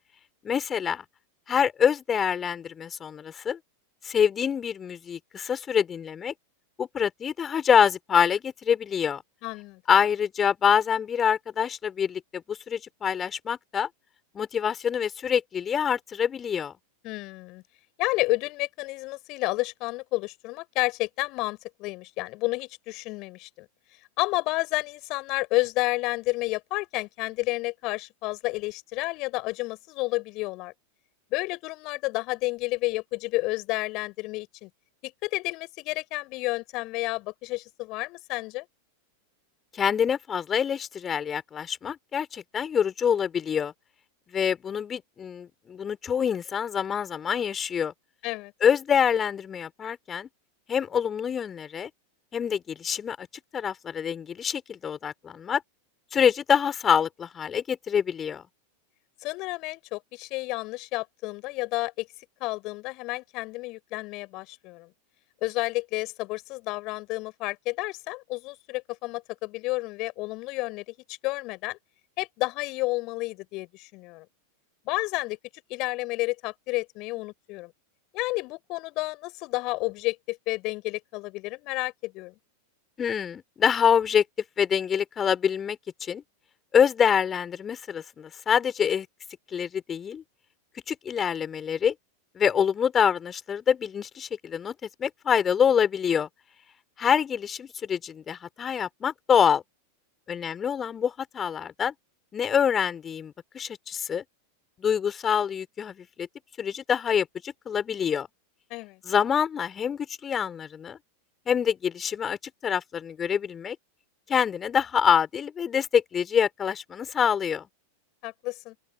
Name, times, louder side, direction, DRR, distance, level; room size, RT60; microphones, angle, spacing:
voice 1, 0.4-1.0 1.5-3.6 4.0-6.3 6.8-9.2 9.9-13.9 14.3-16.7 39.7-43.7 44.3-47.9 48.6-50.3 50.7-51.9 52.3-53.3 53.5-55.6 56.1-58.4 83.0-84.2 84.6-86.2 86.7-89.1 89.5-90.2 90.9-91.9 92.3-96.3 97.0-99.6 100.3-101.9 102.3-104.2 104.8-106.3 106.6-108.3 109.0-111.0 111.5-113.8 114.3-117.7, left 8 dB, 20° left, 4.3 m, -26 dB
voice 2, 9.4-9.8 17.0-17.6 18.0-23.7 24.2-30.7 31.3-34.7 35.0-38.7 48.2-48.5 59.2-62.1 62.4-64.9 65.4-71.8 72.2-74.2 74.8-75.4 75.7-77.7 78.1-82.3 108.7-109.0 118.2-118.7, left 22 dB, 40° left, 4.5 m, -31 dB
open air
figure-of-eight pair, 90°, 0 cm